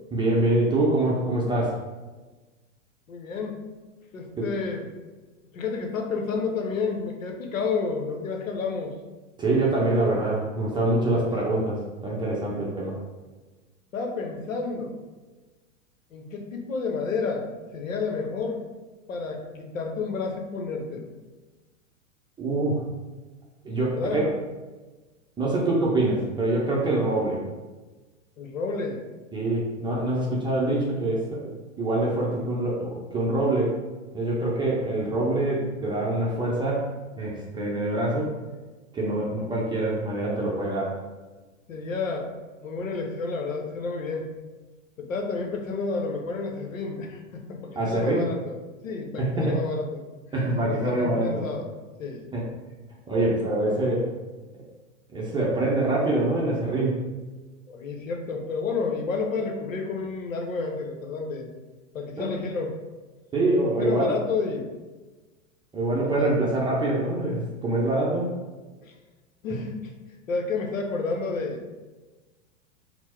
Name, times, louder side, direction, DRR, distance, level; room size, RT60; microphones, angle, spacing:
voice 1, 0.1-1.8 4.4-4.5 9.4-12.9 22.4-22.8 23.6-24.2 25.4-27.4 29.3-31.5 31.8-33.7 34.1-36.9 37.2-38.3 38.9-40.9 47.7-48.2 49.2-49.6 50.3-51.4 52.3-52.4 53.1-54.0 55.1-57.0 62.2-62.3 63.3-64.1 65.7-68.3, right 2 dB, 10° right, -5 dB, 0.6 m, -25 dB
voice 2, 3.1-3.6 4.1-4.9 5.5-8.9 11.1-11.5 13.9-15.0 16.1-18.6 19.1-21.1 23.9-24.2 28.4-29.0 41.7-42.3 42.6-44.3 45.0-48.6 48.8-49.9 50.7-51.7 52.0-52.3 57.7-61.5 61.9-62.8 63.8-64.7 66.2-66.4 68.8-68.9 69.4-69.9 70.3-71.6, left 4 dB, 85° left, 3 dB, 0.8 m, -30 dB
4.3 x 2.0 x 4.2 m, 1.2 s
hypercardioid pair, 110°, 39 cm